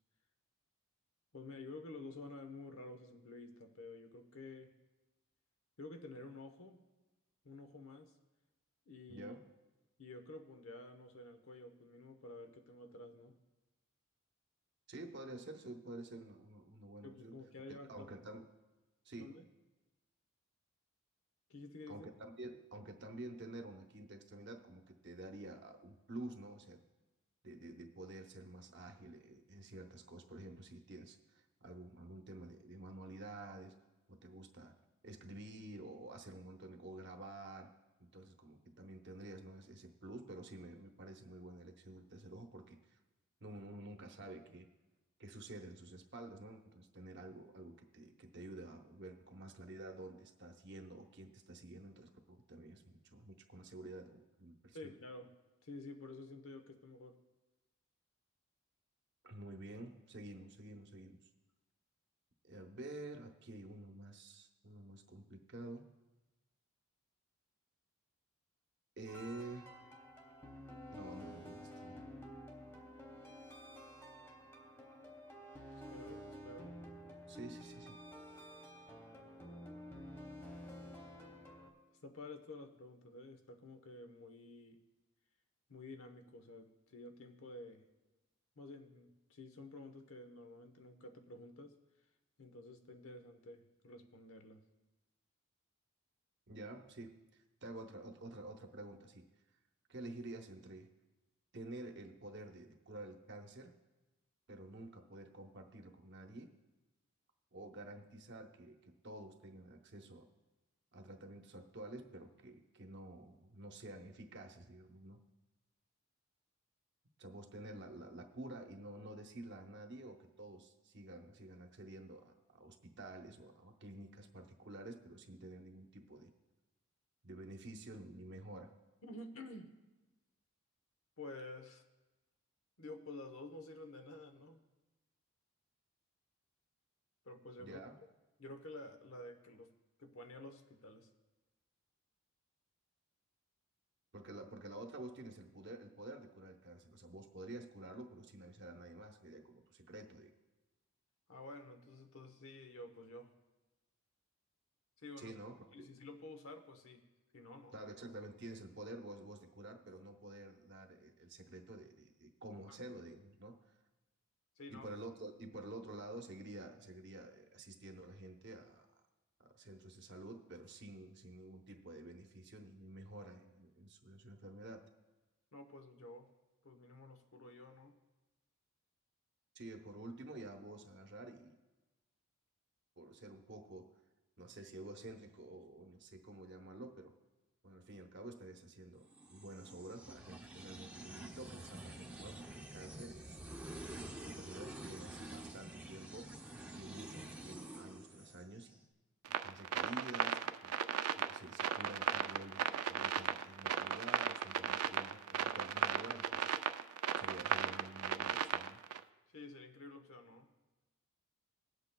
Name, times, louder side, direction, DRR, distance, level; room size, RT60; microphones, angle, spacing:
voice 1, 1.3-4.7 5.8-6.8 7.4-8.1 8.9-9.3 10.0-13.4 17.0-18.1 19.2-19.5 21.5-22.1 54.7-55.3 55.6-57.2 75.7-76.8 82.0-84.8 85.7-87.8 88.6-91.7 92.4-94.6 129.0-129.7 131.2-131.8 132.8-134.6 137.2-137.8 138.4-139.7 140.0-141.1 151.3-153.3 155.0-155.4 155.7-157.0 157.3-157.8 162.9-163.0 164.6-164.9 175.5-176.3 176.6-177.9 194.2-194.7 209.3-210.5, left 2 dB, 70° left, 6 dB, 1.0 m, -51 dB
voice 2, 9.1-9.4 14.9-17.4 17.7-18.5 19.0-19.4 21.9-26.8 27.4-33.7 34.1-34.7 35.0-37.7 38.0-43.0 43.4-44.7 45.2-54.9 59.2-61.2 62.4-65.9 69.0-69.7 70.9-72.0 77.3-78.0 96.5-99.3 99.9-100.9 101.5-103.7 104.5-106.5 107.5-110.3 110.9-115.2 117.2-126.3 127.2-128.7 137.6-138.0 144.1-150.3 155.2-155.9 157.7-163.6 164.7-168.9 169.4-174.8 179.5-181.5 183.0-183.9 184.4-187.1 187.6-193.4 193.8-196.3 196.7-198.8 199.4-200.8 201.2-206.6 207.2-208.8, right 2 dB, 50° right, 4 dB, 0.8 m, -50 dB
Drowning in Thin (Drone and Delay Synth), 69.1-81.7, equal, 10° left, 1.2 m, -52 dB
sound 1, 189.1-198.8, right 1 dB, 5° right, 0.5 m, -49 dB
sound 2, 199.2-209.0, right 8 dB, 85° right, 0.4 m, -35 dB
21.0 x 8.1 x 2.2 m, 1.1 s
head